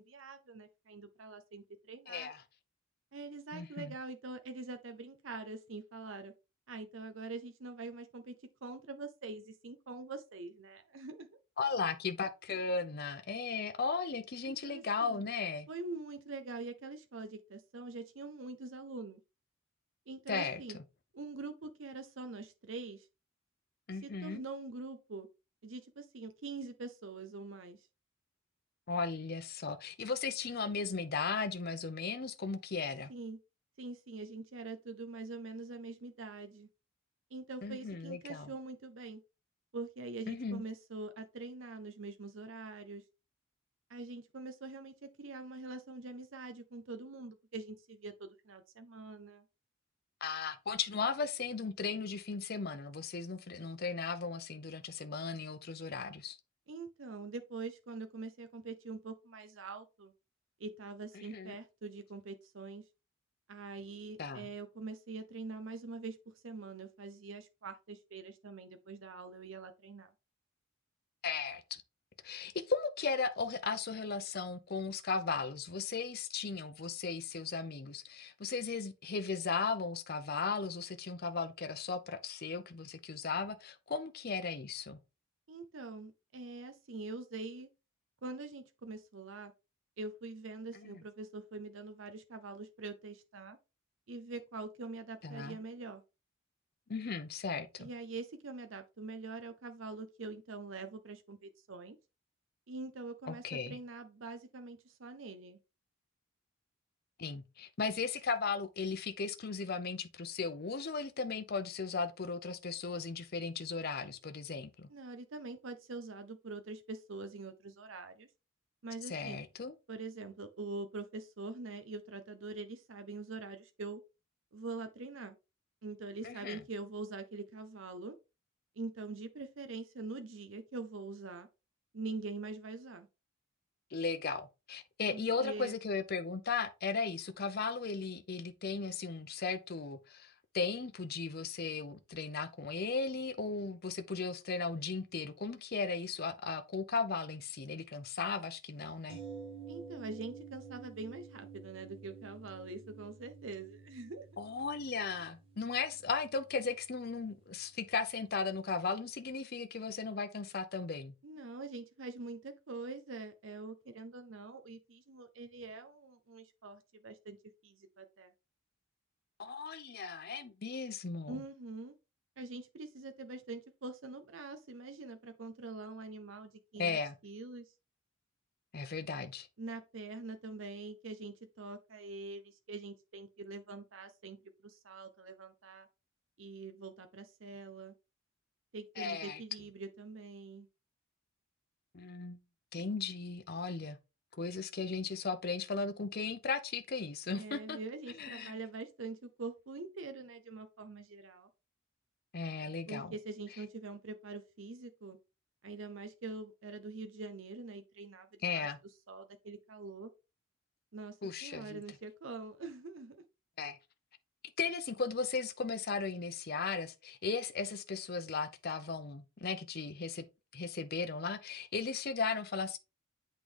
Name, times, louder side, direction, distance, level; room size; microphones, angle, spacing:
voice 1, 0.0-2.3 3.1-6.3 6.7-8.3 8.6-11.3 14.5-15.2 15.7-19.2 20.1-20.8 21.1-23.1 24.0-25.3 25.6-27.8 33.1-33.4 33.8-36.7 37.3-39.2 39.7-43.0 43.9-49.4 56.7-60.1 60.6-62.8 63.5-66.2 66.4-70.1 85.5-87.7 88.2-89.5 90.0-93.6 94.1-96.0 97.8-102.0 102.7-105.6 114.9-118.3 118.8-119.4 119.9-124.0 124.5-125.4 125.8-128.2 128.8-131.5 131.9-133.1 135.1-135.7 149.7-154.3 161.2-167.4 167.6-168.3 171.3-172.0 172.4-177.6 179.6-184.4 184.6-185.9 186.4-187.9 188.7-190.7 197.3-201.5 202.9-205.2 205.6-208.3 208.5-208.7 209.1-210.1 210.9-211.2 211.4-213.2, right 3 dB, 70° right, 0.7 m, -44 dB
voice 2, 2.1-2.4 3.5-3.9 11.6-15.7 20.3-20.6 23.9-24.4 28.9-33.1 37.6-38.5 40.3-40.6 50.2-56.4 61.3-61.5 64.2-64.5 71.2-71.8 72.2-85.0 90.8-91.0 95.2-95.6 96.9-97.9 103.3-103.8 107.2-114.9 119.1-119.7 126.2-126.6 133.9-149.2 154.4-161.1 169.4-171.4 176.8-177.1 178.7-179.5 189.0-189.4 191.9-192.4 192.7-194.0 194.4-197.8 198.2-198.6 202.3-203.1 208.4-208.8 211.2-211.8 213.6-213.8 214.6-220.2 220.5-222.8, left 4 dB, 50° left, 0.6 m, -36 dB
sound 1, 149.1-159.0 159.3-159.4, right 6 dB, 30° right, 1.9 m, -52 dB
8.3 x 3.8 x 3.3 m
head